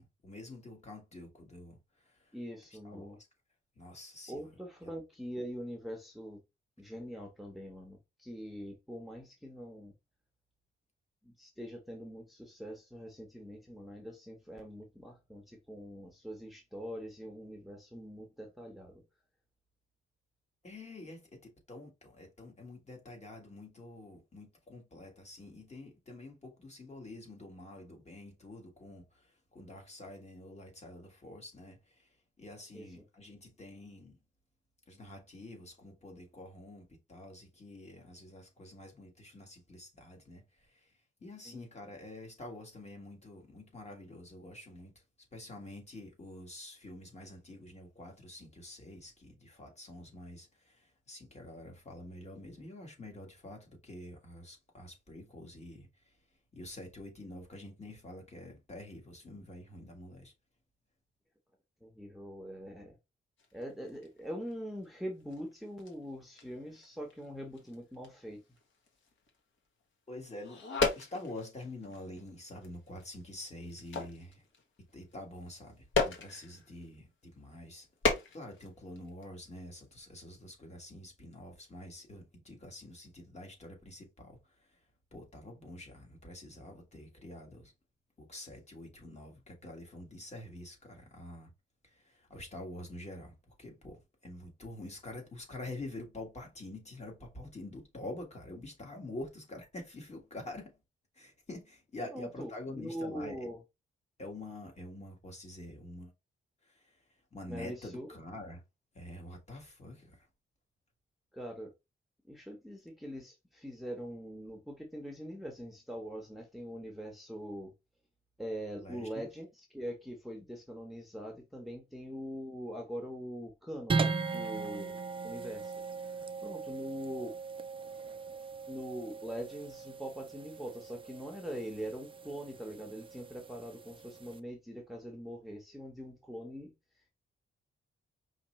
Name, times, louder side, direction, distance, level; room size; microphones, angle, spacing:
voice 1, 0.0-2.4 2.8-3.2 3.8-4.5 4.8-4.9 20.6-34.2 34.9-40.9 41.2-45.0 45.3-56.2 56.5-60.3 70.1-70.7 70.9-74.5 74.9-77.9 78.3-84.9 85.1-87.7 88.2-91.5 91.8-100.8 101.1-103.5 104.2-106.1 106.6-108.6 108.9-110.3 118.8-119.3, left 1 dB, 30° left, 1.7 m, -47 dB
voice 2, 2.3-3.2 4.3-6.4 6.8-9.9 11.2-19.0 32.7-32.9 41.4-41.7 61.8-63.0 63.5-68.4 102.1-103.6 107.5-108.1 111.3-111.7 112.2-117.7 118.4-125.0 125.2-127.4 128.7-137.1, equal, ahead, 0.9 m, -43 dB
sound 1, 63.4-64.9 65.2-69.8 70.2-77.0 77.6-79.4 79.7-79.8, left 3 dB, 65° left, 1.5 m, -37 dB
sound 2, 123.9-134.4, right 4 dB, 25° right, 0.4 m, -39 dB
5.0 x 3.2 x 3.1 m
wide cardioid pair, 145°, 21 cm